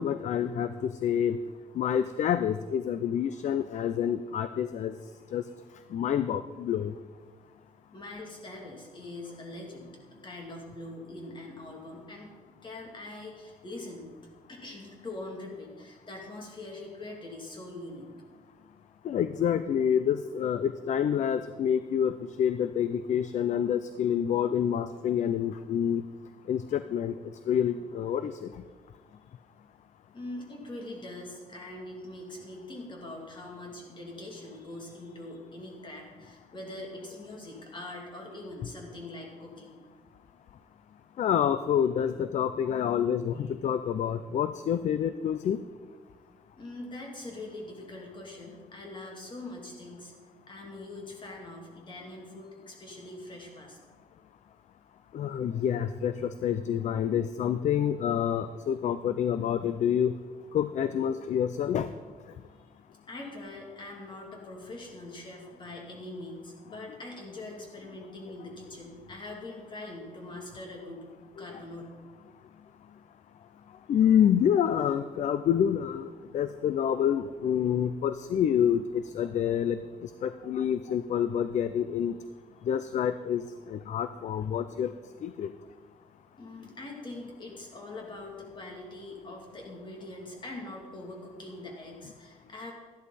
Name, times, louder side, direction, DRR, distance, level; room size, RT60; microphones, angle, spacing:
voice 1, 0.0-1.4 1.8-4.9 5.3-5.4 5.9-6.9 19.0-26.0 26.5-27.1 27.5-28.5 41.2-45.6 55.1-60.1 60.5-61.9 71.4-71.6 73.9-82.1 82.6-83.4 83.7-84.9 85.2-85.5, left 9 dB, 55° left, 12 dB, 0.5 m, -27 dB
voice 2, 7.9-9.9 10.2-14.1 14.5-18.1 30.1-39.8 46.5-50.1 50.5-53.9 63.1-71.1 71.4-71.9 86.4-92.7, left 2 dB, 35° left, 0 dB, 2.7 m, -43 dB
13.5 x 11.0 x 4.2 m, 1.4 s
cardioid pair, 135°, 15 cm